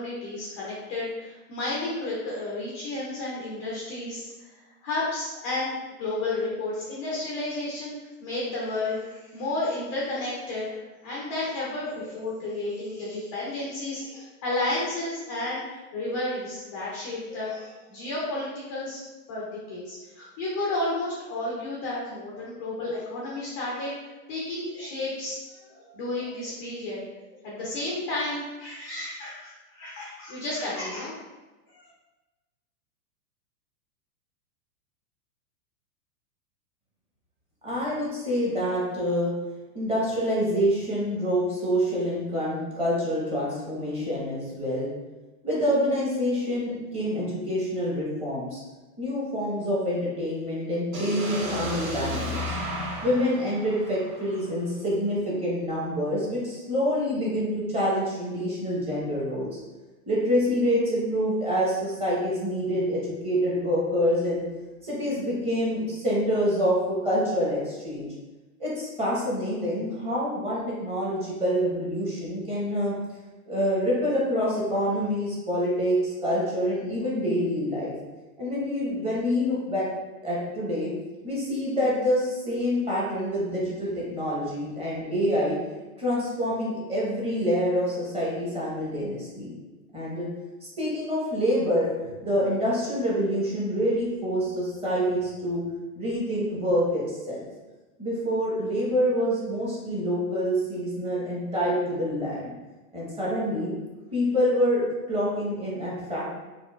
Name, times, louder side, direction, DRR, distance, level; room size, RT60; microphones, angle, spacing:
voice 1, 0.0-4.3 4.8-5.7 6.0-10.7 11.0-19.0 19.3-24.0 24.3-27.0 27.4-31.1 31.7-31.8, left 2 dB, 25° left, -5 dB, 0.3 m, -32 dB
voice 2, 37.6-39.3 39.7-44.9 45.4-48.6 49.0-52.5 53.0-59.5 60.1-64.4 64.8-68.1 68.6-72.9 73.5-77.9 78.4-79.9 80.2-80.9 81.2-85.6 86.0-89.5 89.9-90.3 90.6-95.6 96.0-97.5 98.0-102.5 102.9-103.7 104.1-106.3, equal, 15° right, -6 dB, 0.8 m, -26 dB
sound 1, 50.9-54.8, equal, 50° right, 1.3 m, -33 dB
4.3 x 2.2 x 2.2 m, 1.2 s
hypercardioid pair, 130°, 46 cm